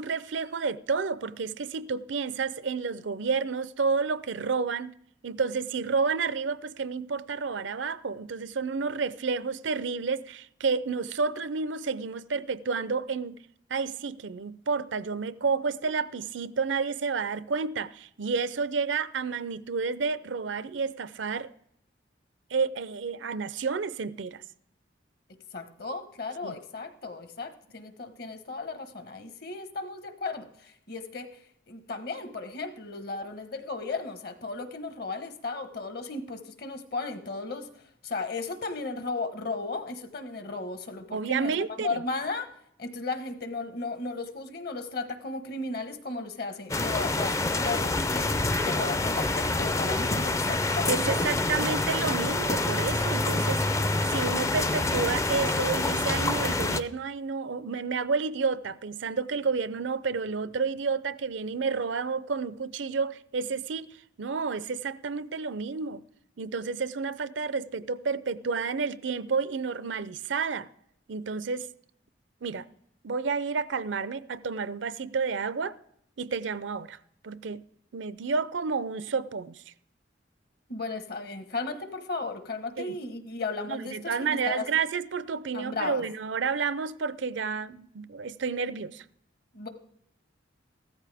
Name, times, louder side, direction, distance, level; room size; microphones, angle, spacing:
voice 1, 0.0-4.9 5.2-13.4 13.7-21.5 22.5-24.4 26.4-26.5 41.1-42.0 50.9-66.0 66.4-70.7 71.1-71.7 72.4-72.7 73.0-75.8 76.2-77.0 77.2-77.6 77.9-79.7 82.8-83.0 83.7-89.0, right 5 dB, 75° right, 0.5 m, -30 dB
voice 2, 25.5-31.4 31.7-37.7 38.0-42.5 42.8-51.4 51.6-51.7 80.7-84.7 85.5-86.0 89.5-89.7, left 3 dB, 55° left, 1.3 m, -35 dB
sound 1, 46.7-56.8, left 2 dB, 15° left, 0.4 m, -27 dB
15.0 x 13.5 x 3.4 m
head